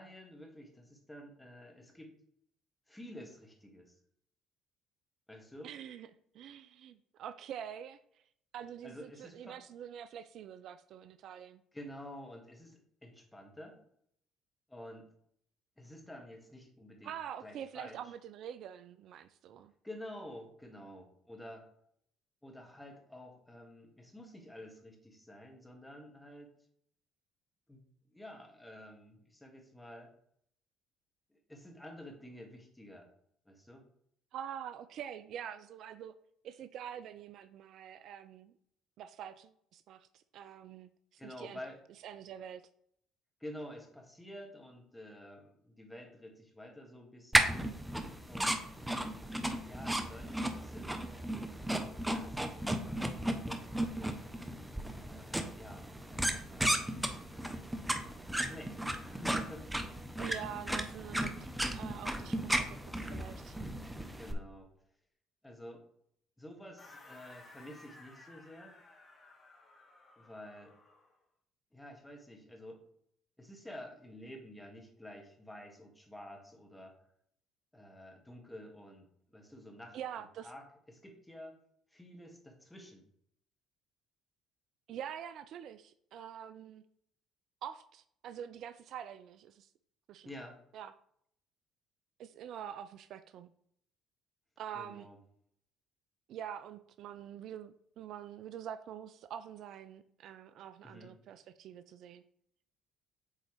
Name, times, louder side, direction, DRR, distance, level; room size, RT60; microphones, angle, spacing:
voice 1, 0.0-2.1 2.9-4.0 5.3-5.7 8.8-9.6 11.7-13.8 14.7-15.1 15.8-17.1 17.4-18.0 19.8-21.7 22.4-26.5 27.7-27.8 28.1-30.1 31.3-33.1 33.5-33.8 41.2-41.8 43.4-47.5 48.3-48.6 49.6-54.1 54.9-56.9 58.4-59.7 64.2-64.7 65.4-65.8 66.4-68.7 70.2-70.7 71.7-72.8 73.4-76.9 77.7-80.0 80.4-81.6 81.9-83.0 90.2-90.6 94.7-95.2 100.8-101.1, left 1 dB, 10° left, 1 dB, 2.0 m, -50 dB
voice 2, 5.6-6.1 6.3-8.2 8.5-11.6 17.0-19.7 34.3-36.1 36.4-38.5 39.0-41.6 42.0-42.6 60.2-61.3 61.7-63.6 79.9-80.5 84.9-86.8 87.6-89.7 90.1-90.3 90.7-90.9 92.2-93.5 94.6-95.1 96.3-102.2, right 9 dB, 60° right, 12 dB, 0.3 m, -45 dB
sound 1, 47.3-64.3, right 1 dB, 10° right, 0.9 m, -35 dB
sound 2, 66.8-71.2, left 2 dB, 35° left, 2.3 m, -57 dB
8.2 x 4.0 x 3.4 m, 0.68 s
hypercardioid pair, 55°, 0 cm